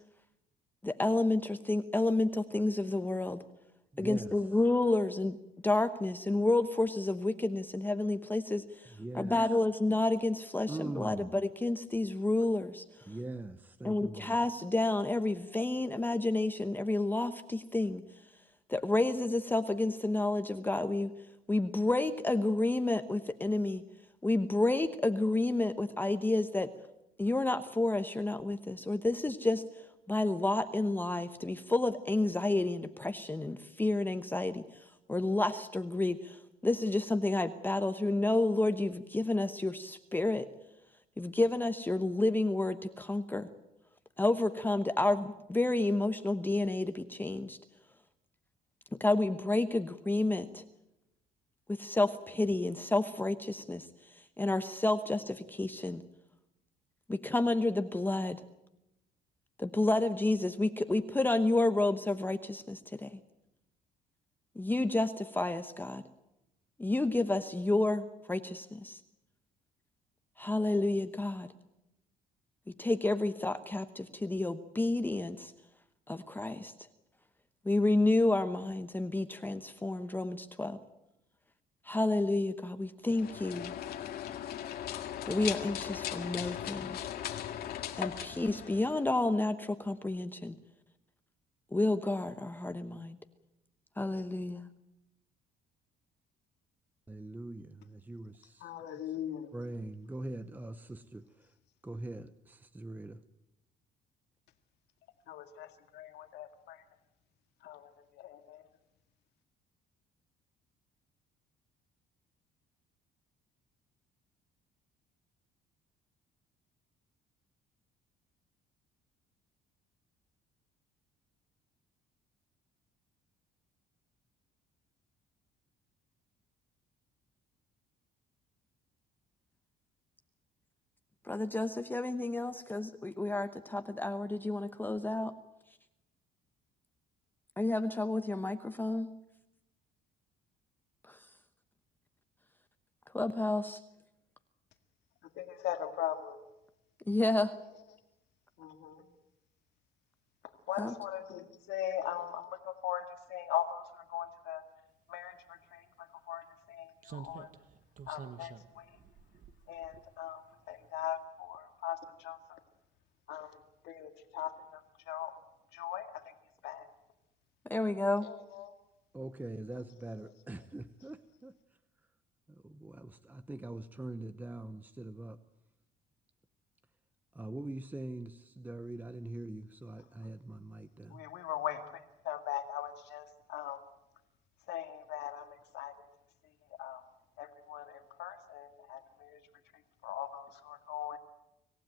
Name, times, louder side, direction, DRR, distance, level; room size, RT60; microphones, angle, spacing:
voice 1, 0.8-3.4 4.0-5.4 5.6-12.8 13.8-18.0 18.7-21.1 21.5-23.8 24.2-26.7 27.2-40.5 41.2-43.5 44.2-47.6 48.9-50.6 51.7-53.9 54.4-56.0 57.1-58.4 59.6-63.2 64.6-66.0 66.8-69.0 70.4-71.5 72.8-75.5 76.1-76.7 77.6-80.8 81.8-83.7 85.2-87.0 87.9-90.5 91.7-93.2 94.0-94.7 131.2-135.3 137.6-139.1 141.1-141.2 143.1-143.8 147.1-147.5 150.8-150.9 167.7-168.3, left 2 dB, 10° left, 9 dB, 1.0 m, -30 dB
voice 2, 3.9-4.4 8.9-9.4 10.7-11.3 13.1-14.4 97.1-98.7 99.5-101.5 101.8-103.2 169.1-171.6 172.5-175.4 177.3-181.2, right 2 dB, 10° right, 12 dB, 0.8 m, -43 dB
sound 1, 83.1-89.2, left 10 dB, 70° left, 1.9 m, -39 dB
voice 3, 98.6-99.5 105.3-106.8 107.6-108.6 145.4-146.4 148.6-149.0 150.7-154.6 155.1-157.5 158.1-158.9 159.7-162.6 163.3-164.8 165.1-165.3 165.7-166.2 166.6-166.9 168.2-168.7 181.1-183.8 184.7-185.9 186.8-187.0 187.4-189.4 190.0-191.2, left 12 dB, 85° left, 7 dB, 2.1 m, -40 dB
Slam, 155.6-155.7 157.0-160.5 160.8-161.0, right 7 dB, 50° right, 1.5 m, -50 dB
26.0 x 15.5 x 9.1 m, 0.89 s
cardioid pair, 110°, 17 cm